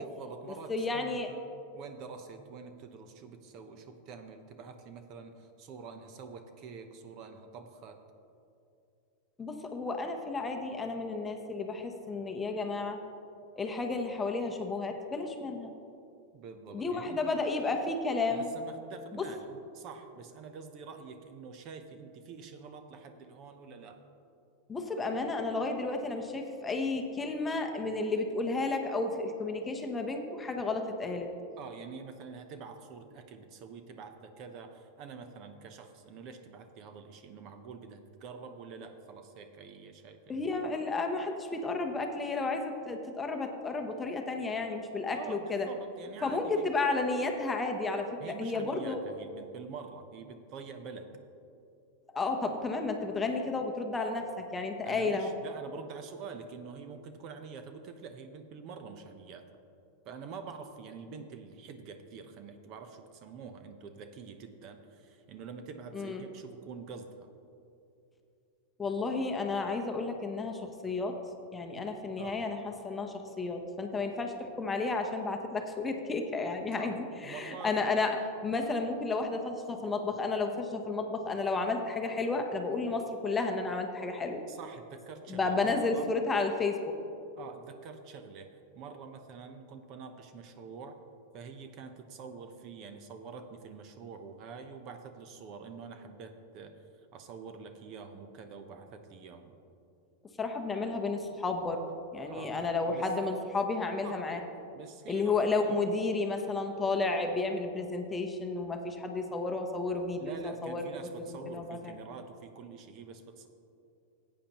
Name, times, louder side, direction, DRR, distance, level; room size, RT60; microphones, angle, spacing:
voice 1, 0.0-8.0 16.3-17.3 18.3-24.0 31.6-40.6 45.1-46.7 48.2-51.1 54.8-59.5 60.0-67.3 72.2-72.4 76.8-76.9 77.2-77.8 84.5-86.1 87.4-91.0 91.3-96.8 97.1-99.6 102.3-103.1 104.0-104.2 104.7-105.7 110.2-113.5, right 5 dB, 45° right, 8 dB, 0.8 m, -46 dB
voice 2, 0.7-1.3 9.4-13.0 13.6-15.7 16.7-18.5 19.2-19.3 24.7-31.3 40.3-45.7 46.2-49.0 52.1-55.3 65.9-66.2 68.8-71.2 71.5-72.6 72.8-76.9 77.2-84.4 85.3-87.0 100.4-101.8 102.1-104.4 105.1-110.8 111.5-111.9, left 3 dB, 15° left, 4 dB, 0.8 m, -32 dB
14.5 x 8.5 x 3.0 m, 2.7 s
supercardioid pair, 130°, 0 cm